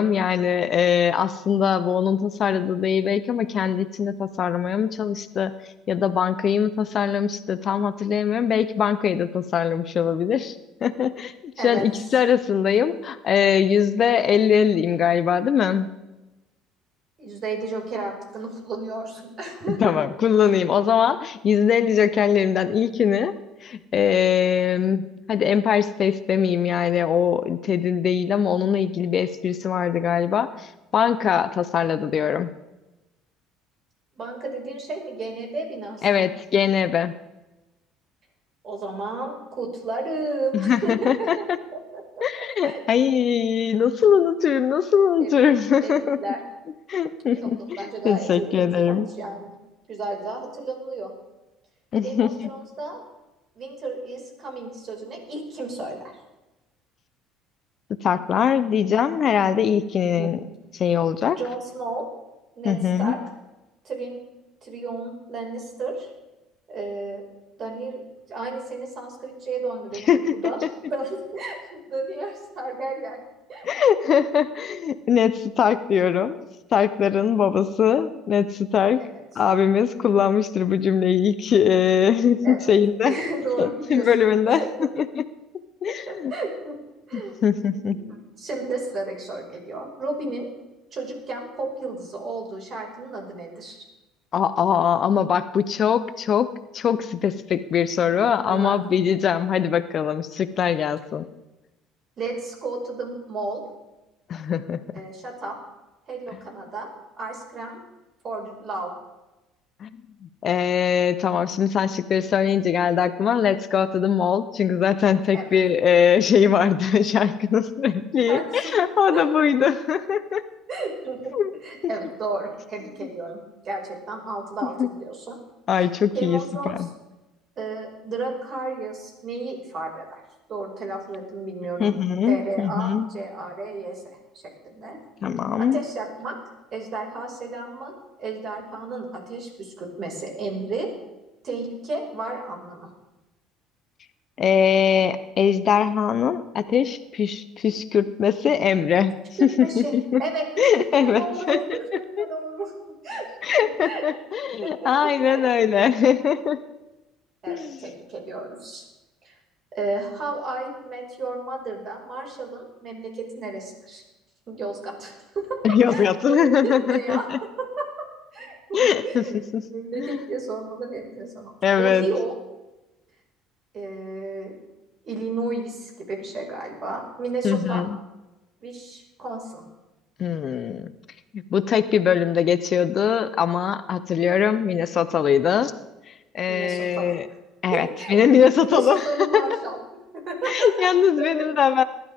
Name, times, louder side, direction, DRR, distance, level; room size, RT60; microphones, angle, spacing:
voice 1, 0.0-5.5 5.9-10.6 10.8-11.3 11.6-15.9 19.7-23.3 23.6-25.0 25.3-32.5 36.0-37.1 40.5-41.4 42.2-46.2 46.9-49.1 51.9-52.5 58.0-60.4 60.7-61.4 62.6-63.1 70.1-70.7 73.6-76.4 76.7-79.1 79.4-83.1 83.6-84.6 85.1-85.3 85.8-86.3 87.1-88.0 94.3-96.5 96.7-101.3 104.3-104.8 109.8-109.9 110.2-120.4 121.3-121.5 121.8-121.9 124.8-124.9 125.7-126.4 126.7-126.9 131.8-133.1 135.2-135.8 144.4-150.2 150.6-151.8 152.2-152.3 153.4-156.6 157.5-157.8 165.6-167.4 168.7-169.2 169.5-169.6 170.0-170.1 171.6-172.1 177.4-178.0 180.2-180.9 181.3-185.7 186.3-187.3 187.6-189.4 190.4-191.8, left 8 dB, 45° left, 13 dB, 0.7 m, -21 dB
voice 2, 17.2-19.9 20.4-20.5 34.2-36.3 38.6-41.4 41.7-42.8 45.2-45.3 45.8-46.4 47.3-47.5 47.8-49.5 49.9-51.1 52.0-53.0 53.6-56.2 60.2-60.3 61.3-62.1 62.6-63.2 63.8-64.2 64.6-66.1 66.7-67.2 67.6-68.0 68.3-70.6 70.9-73.2 73.5-73.7 79.0-79.2 82.4-82.7 83.0-84.1 84.5-85.1 85.9-86.8 87.1-87.3 87.7-90.5 90.9-93.9 98.5-98.8 102.2-103.6 104.9-105.6 106.1-106.9 107.2-107.8 108.2-108.9 115.3-115.5 118.3-118.8 119.1-119.4 120.7-121.3 121.6-123.4 123.6-125.4 126.1-126.8 127.6-130.2 130.5-131.9 132.3-134.0 134.4-135.0 135.6-136.4 136.7-137.9 138.2-140.9 141.4-142.9 149.6-149.9 150.2-150.7 151.0-152.7 153.0-153.3 153.6-154.0 154.6-155.4 157.4-158.8 159.2-159.3 159.7-164.0 164.5-167.3 167.6-168.1 168.3-168.8 169.0-169.4 169.7-171.5 171.8-172.3 173.7-174.5 175.0-177.8 178.6-179.6 186.5-187.1 187.7-188.2 188.6-189.8 190.1-190.9 191.2-191.5, right 3 dB, 45° right, 1 dB, 5.5 m, -32 dB
20.5 x 12.0 x 3.7 m, 1.0 s
supercardioid pair, 100°, 0 cm